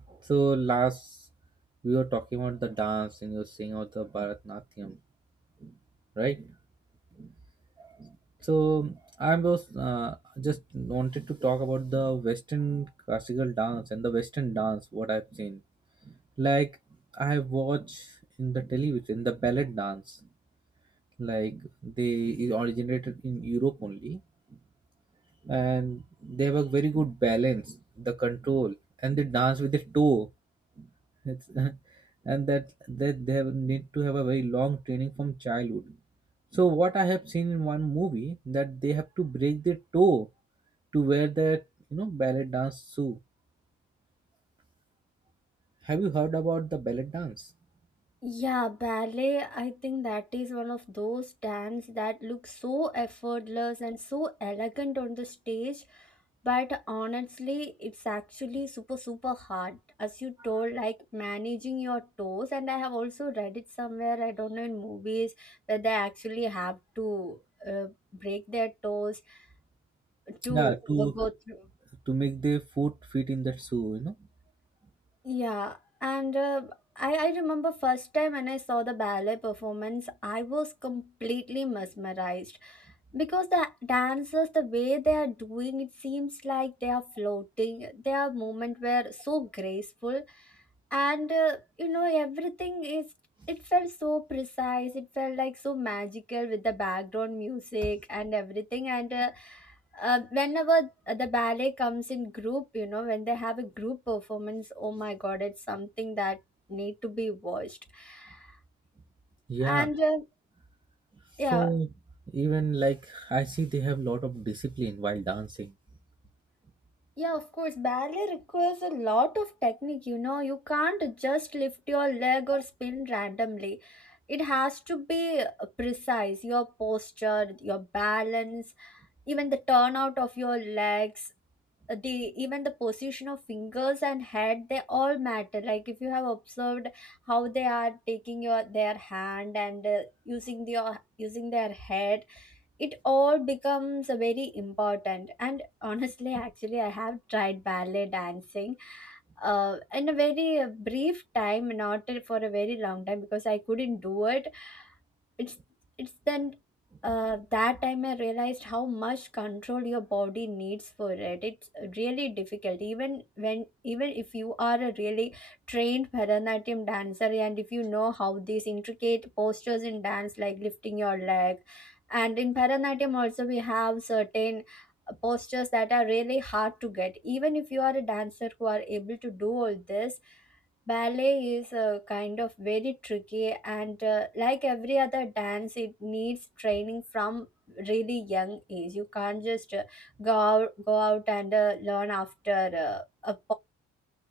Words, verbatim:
So last we were talking about the dance and you were saying about the Bharatnatyam, right? So I was uh, just wanted to talk about the Western classical dance and the Western dance. What I've seen, like I watch in the television, the ballet dance, like they it originated in Europe only, and they have a very good balance, the control, and they dance with the toe. It's and that that they have, need to have a very long training from childhood. So what I have seen in one movie that they have to break their toe to wear that you know ballet dance shoe. Have you heard about the ballet dance? Yeah, ballet, I think that is one of those dance that looks so effortless and so elegant on the stage. But honestly, it's actually super, super hard. As you told, like managing your toes. And I have also read it somewhere, I don't know, in movies, where they actually have to uh, break their toes Yeah, to uh, to go through. to make their foot fit in that shoe, you know. Yeah, and uh, I, I remember first time when I saw the ballet performance, I was completely mesmerized because the dancers, the way they are doing, it seems like they are floating. Their movement were so graceful, and uh, you know everything is. It felt so precise. It felt like so magical with the background music and everything, and. Uh, uh, whenever the ballet comes in group, you know when they have a group performance, oh my god, it's something that need to be watched. Yeah. And uh, yeah. So even like I see they have lot of discipline while dancing. Yeah, of course, ballet requires a lot of technique. You know, you can't just lift your leg or spin randomly. It has to be uh, precise. Your posture, your balance, even the turnout of your legs, uh, the even the position of fingers and head, they all matter. Like if you have observed how they are taking your their hand and uh, using their using their head, it all becomes very important. And honestly, actually, I have tried ballet dancing uh, in a very brief time, not for a very long time, because I couldn't do it. It's it's then uh, that time I realized how much control your body needs for it. It's really difficult, even when even if you are a really trained Bharatanatyam dancer, and if you know how these intricate postures in dance, like lifting your leg. And in Bharatanatyam also we have certain uh, postures that are really hard to get. Even if you are a dancer who are able to do all this, ballet is uh, kind of very tricky, and uh, like every other dance, it needs training from really young age. You can't just uh, go out go out and uh, learn after uh, a point.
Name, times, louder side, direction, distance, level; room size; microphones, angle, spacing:
voice 1, 0.1-1.3 1.8-5.0 5.6-5.7 6.2-6.5 7.2-7.3 8.0-8.1 8.4-15.6 16.4-16.7 17.1-20.2 21.2-24.2 25.5-30.3 30.8-30.9 31.2-35.9 36.5-40.3 40.9-41.6 41.9-43.2 45.8-47.5 70.5-71.1 72.1-74.1 109.5-109.9 111.5-111.9 112.3-115.7, right 4 dB, 15° right, 0.6 m, -28 dB
voice 2, 48.2-55.8 56.4-69.4 70.3-71.6 75.2-82.8 83.1-90.2 90.9-93.1 93.5-106.4 106.7-108.5 109.6-110.2 111.4-111.7 117.2-129.0 129.3-131.1 131.9-142.5 142.8-154.9 155.4-155.5 156.0-156.6 157.0-180.1 180.9-187.5 187.7-193.5, equal, 5° left, 2.2 m, -30 dB
6.2 x 2.1 x 2.3 m
cardioid pair, 90°, 30 cm